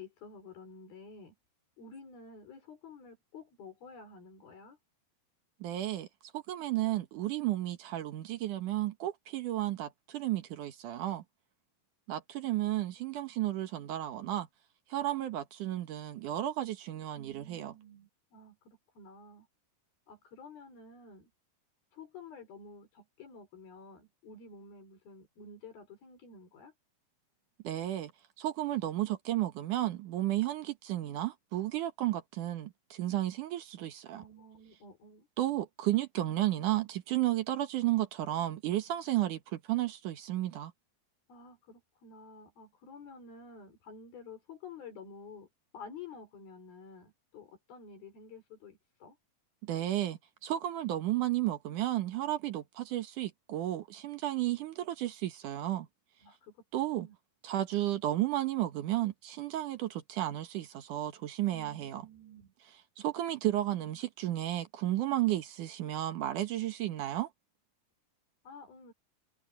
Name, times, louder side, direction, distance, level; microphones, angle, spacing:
voice 1, 0.0-1.3 1.8-4.8 17.1-19.5 20.1-21.3 21.9-26.7 34.1-35.3 41.3-45.5 45.7-49.2 56.2-56.6 56.9-57.2 61.5-62.5 68.5-68.9, left 4 dB, 90° left, 7.3 m, -51 dB
voice 2, 5.6-6.1 6.3-11.2 12.1-14.5 14.9-17.7 27.6-28.1 28.4-34.2 35.4-40.7 49.6-55.9 56.7-57.1 57.4-62.1 63.0-67.3, right 14 dB, 65° right, 2.5 m, -33 dB
omnidirectional pair, 4.2 m